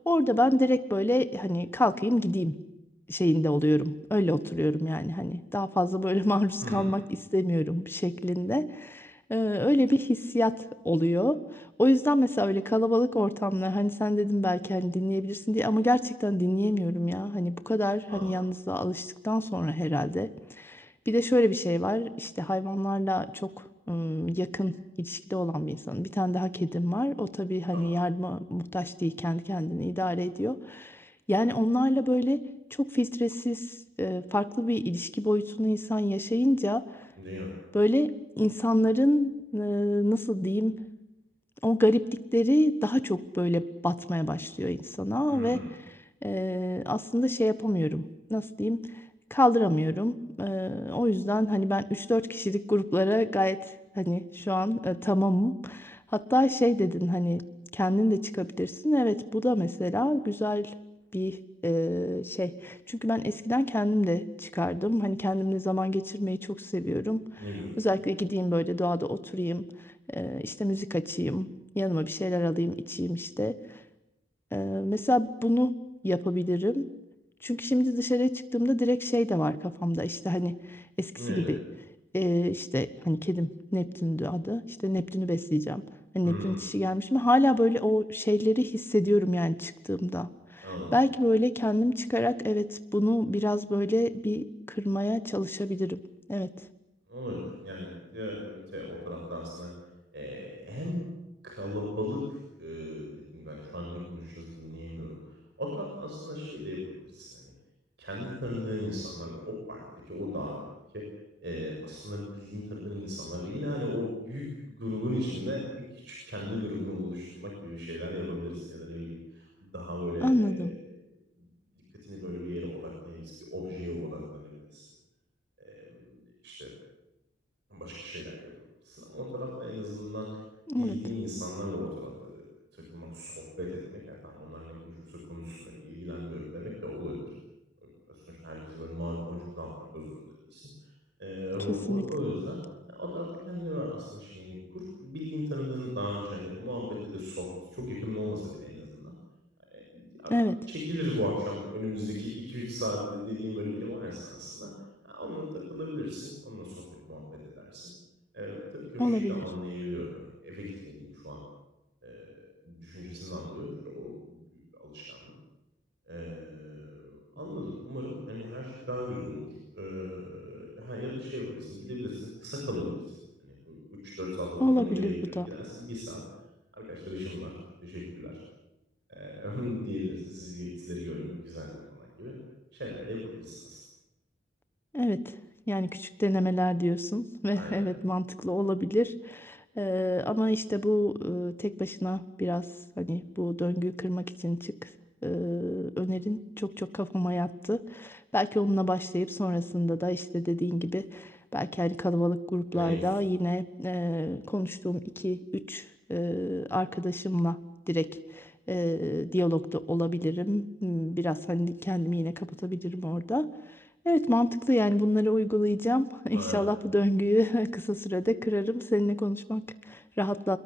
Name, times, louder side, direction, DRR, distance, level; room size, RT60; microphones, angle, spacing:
voice 1, 0.1-2.6 3.1-7.0 7.3-10.6 10.8-20.3 20.6-23.5 23.9-31.0 31.3-32.4 32.8-33.6 34.0-36.8 37.7-38.1 38.4-40.8 41.6-45.6 46.2-48.8 49.3-53.6 53.9-57.4 57.7-60.7 61.1-61.4 61.6-67.3 67.8-69.7 70.1-71.5 71.7-73.6 74.5-75.7 76.0-76.9 77.4-81.6 82.1-85.8 86.1-90.3 90.6-90.7 90.9-96.0 96.3-96.5 120.2-120.7 130.7-131.0 141.9-142.0 150.3-150.5 159.0-159.4 174.6-175.5 184.9-185.2 185.7-192.7 193.0-194.7 195.2-205.8 206.1-207.6 207.9-208.1 208.3-213.5 214.0-220.6, left 1 dB, 15° left, 13 dB, 1.2 m, -27 dB
voice 2, 37.2-37.5 45.3-45.7 67.4-67.7 81.2-81.6 86.2-86.6 90.6-90.9 97.1-99.7 100.1-101.1 101.4-107.5 108.0-110.6 110.9-111.0 111.4-120.7 121.4-121.5 122.0-124.8 125.6-126.7 127.7-128.5 128.8-130.4 130.7-132.4 132.7-137.3 138.1-140.2 140.5-140.9 141.2-142.6 142.9-149.1 149.7-150.3 150.7-154.7 155.0-156.8 157.1-157.9 158.3-161.4 162.0-165.3 166.1-169.5 169.7-173.1 173.4-176.2 176.7-177.6 177.8-178.4 179.1-182.3 182.7-183.8 187.5-187.8 202.7-203.2 216.3-216.6, left 1 dB, 65° right, 0 dB, 6.9 m, -37 dB
25.0 x 22.0 x 8.5 m, 0.90 s
head